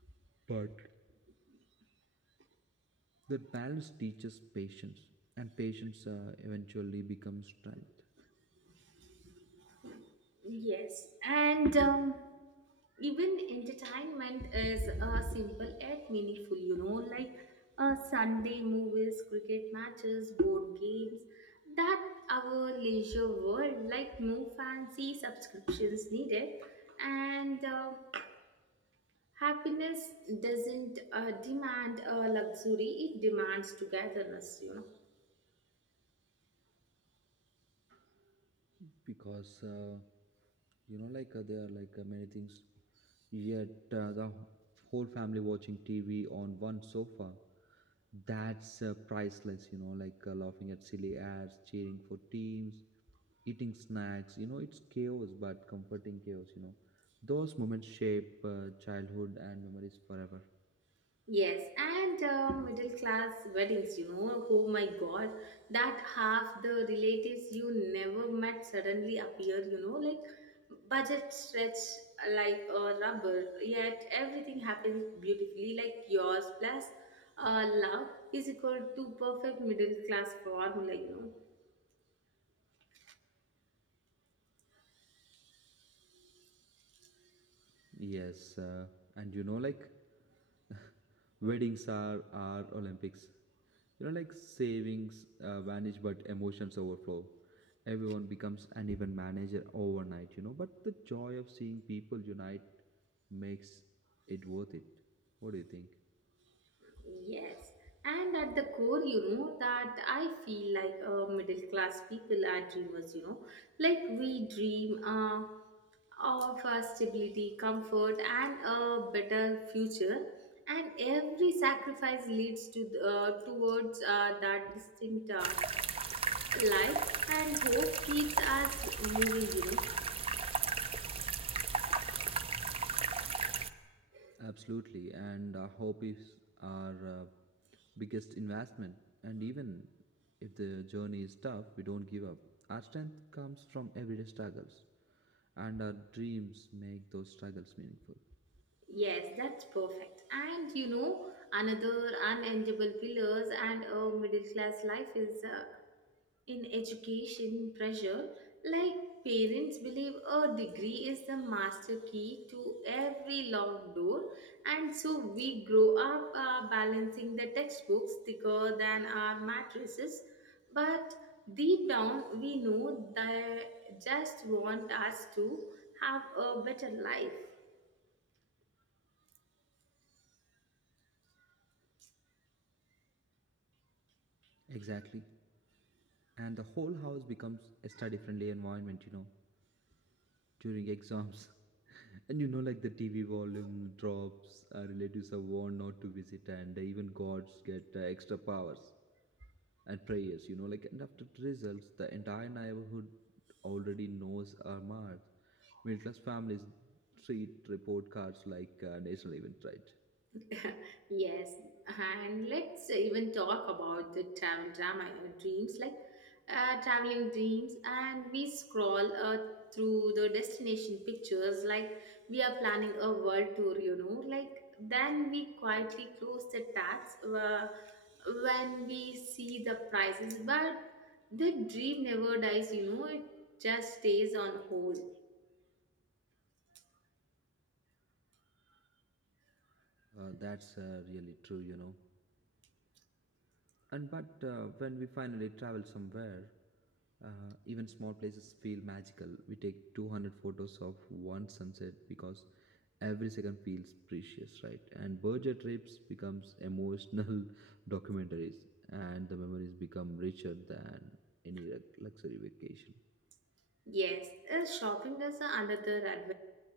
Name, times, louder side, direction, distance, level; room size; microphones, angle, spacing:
voice 1, 0.5-0.9 3.3-5.1 5.4-7.9 37.9-38.0 38.8-40.0 40.9-42.6 43.3-44.5 44.8-47.4 47.7-47.8 48.1-52.8 53.5-56.7 57.2-60.5 87.9-88.9 89.2-89.9 90.7-90.9 91.4-93.3 94.0-102.6 103.3-103.8 104.3-104.8 105.4-105.9 134.4-137.3 138.0-139.0 139.2-139.9 140.4-142.4 142.7-144.8 145.3-148.0 184.7-185.2 186.4-189.3 190.6-191.5 191.9-198.9 199.9-203.1 203.6-205.2 205.5-206.7 207.2-209.8 240.1-241.9 243.9-246.5 247.2-258.6 258.9-261.1 261.4-262.9, right 3 dB, 65° right, 0.7 m, -41 dB
voice 2, 10.4-10.9 11.2-12.2 13.0-17.4 17.8-26.7 27.0-28.3 29.4-34.8 61.3-70.4 70.7-76.9 77.4-81.3 106.8-107.6 108.0-115.5 116.1-120.3 120.7-125.6 126.5-129.8 134.1-134.3 148.9-155.7 156.5-158.3 158.6-170.2 170.7-171.1 171.5-175.6 176.0-177.4 205.7-205.8 210.3-224.5 224.8-227.8 228.2-230.9 231.3-233.3 233.6-235.1 263.9-266.3, right 2 dB, 80° right, 1.7 m, -34 dB
sound 1, 125.4-133.7, right 5 dB, 30° right, 0.9 m, -35 dB
23.5 x 19.0 x 9.4 m
head